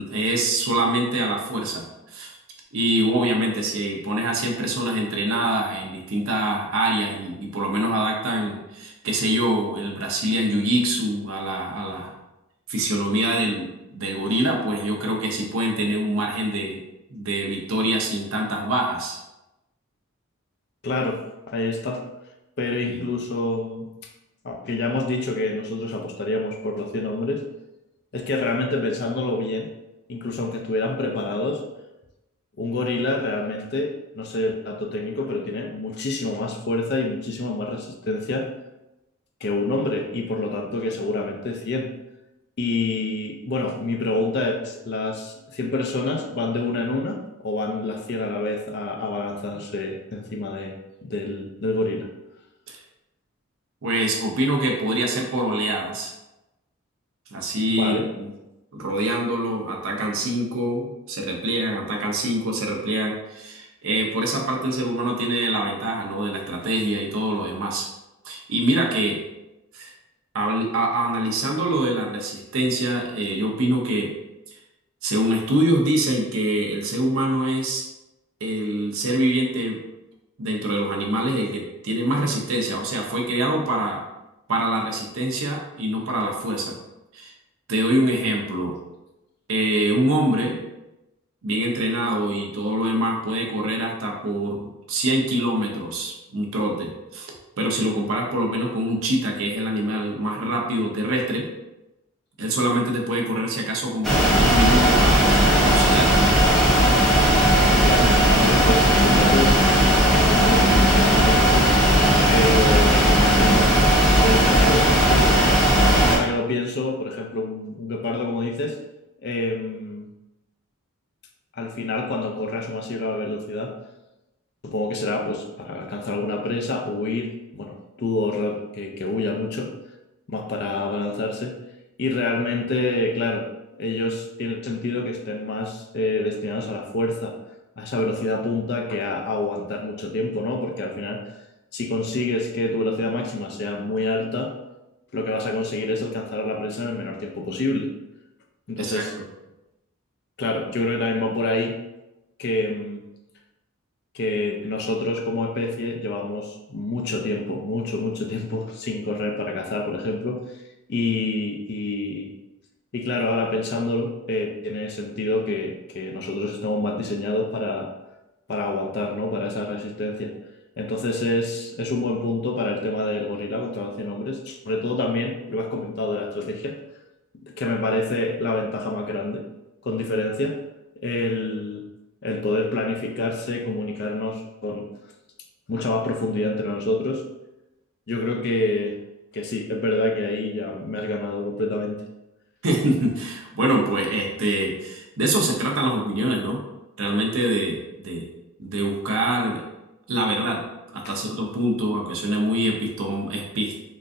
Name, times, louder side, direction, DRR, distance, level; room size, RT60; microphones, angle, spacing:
voice 1, 0.0-1.8 2.1-2.3 2.7-12.1 12.7-16.8 17.1-19.2 22.9-23.0 52.7-52.8 53.8-56.1 57.3-58.3 58.7-67.9 68.2-69.2 69.7-69.9 70.3-74.1 75.0-77.8 78.4-79.8 80.4-84.0 84.5-86.8 87.1-87.3 87.7-88.7 89.5-90.7 91.4-97.3 97.6-101.5 102.4-106.1 148.8-149.0 192.6-196.6 197.0-198.3 198.6-199.6 200.1-200.6 200.9-203.8, right 1 dB, 75° right, 0 dB, 0.6 m, -24 dB
voice 2, 20.8-22.1 22.6-23.9 24.4-27.4 28.1-29.7 30.1-31.6 32.6-38.5 39.4-41.9 42.6-50.7 51.0-52.1 57.7-58.1 107.8-109.6 110.0-111.9 112.3-113.7 114.1-115.4 115.9-118.8 119.2-120.1 121.5-123.8 124.6-129.7 130.3-131.6 132.0-133.5 133.8-137.3 137.8-141.2 141.7-144.5 145.1-147.9 148.7-149.1 150.4-151.8 152.4-153.0 154.1-160.5 160.9-162.3 162.9-167.9 168.5-170.3 170.8-176.8 177.6-179.4 179.8-180.6 181.0-181.9 182.2-184.9 185.7-187.2 188.1-189.0 189.3-192.0 201.0-201.1, left 2 dB, 50° left, 3 dB, 0.4 m, -27 dB
sound 1, 104.0-116.2, equal, ahead, 0.6 m, -17 dB
3.8 x 2.4 x 2.6 m, 0.95 s
head